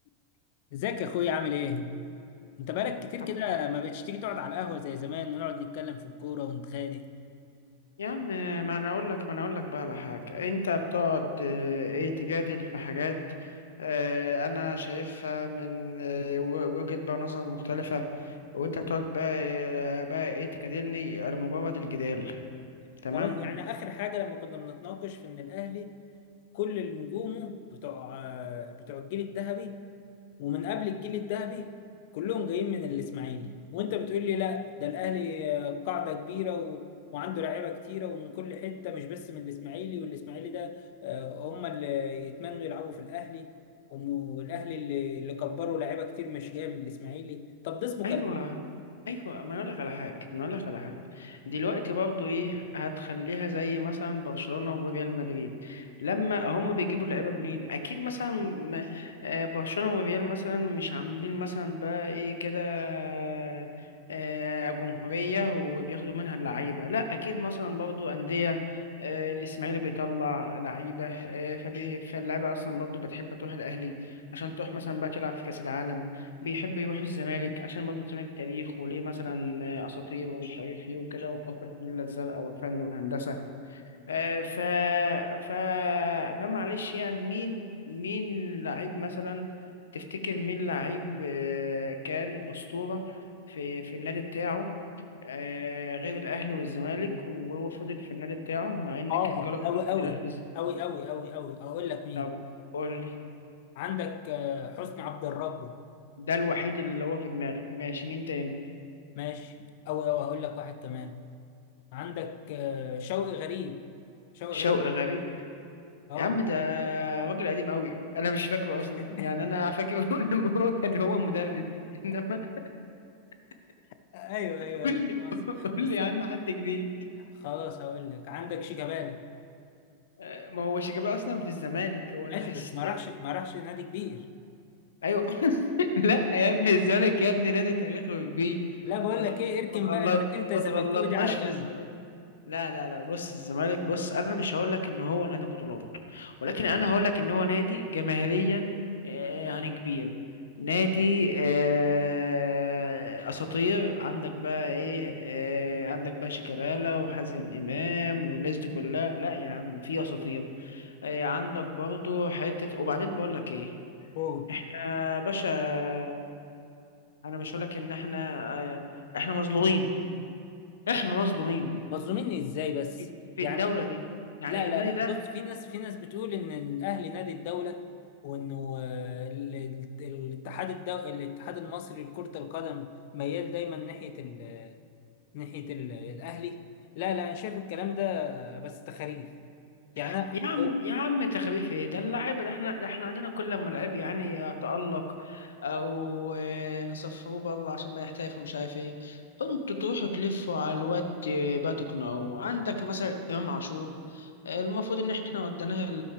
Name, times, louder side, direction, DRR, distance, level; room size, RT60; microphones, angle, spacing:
voice 1, 0.7-1.9 2.6-7.0 23.1-26.0 26.5-29.8 30.4-31.7 32.1-43.5 43.9-48.4 99.1-100.2 100.5-102.3 103.8-105.8 109.1-109.5 109.8-111.2 111.9-113.9 114.3-114.8 116.1-116.3 119.1-119.5 124.1-125.4 125.8-126.2 127.4-129.2 132.3-134.3 138.8-141.7 164.1-164.5 171.9-173.1 173.4-173.7 174.5-177.8 178.2-184.7 185.3-186.6 187.0-189.3 189.9-190.7, left 8 dB, 50° left, 10 dB, 0.6 m, -34 dB
voice 2, 8.0-22.4 23.0-23.4 48.0-48.6 49.1-83.4 83.7-83.8 84.1-89.5 89.9-94.7 95.2-99.6 99.9-100.3 102.2-102.4 102.7-103.2 106.2-108.5 114.5-115.2 116.1-121.7 122.0-122.5 124.8-126.9 130.2-133.0 135.0-138.6 139.2-139.3 139.8-140.2 140.5-141.9 142.5-150.2 150.6-163.7 164.5-166.1 167.2-168.8 169.1-169.9 170.9-171.8 173.0-173.1 173.4-174.0 174.4-175.1 190.0-206.0, left 4 dB, 65° left, 7 dB, 0.9 m, -31 dB
12.5 x 12.5 x 3.4 m, 2.5 s
figure-of-eight pair, 90°, 0 cm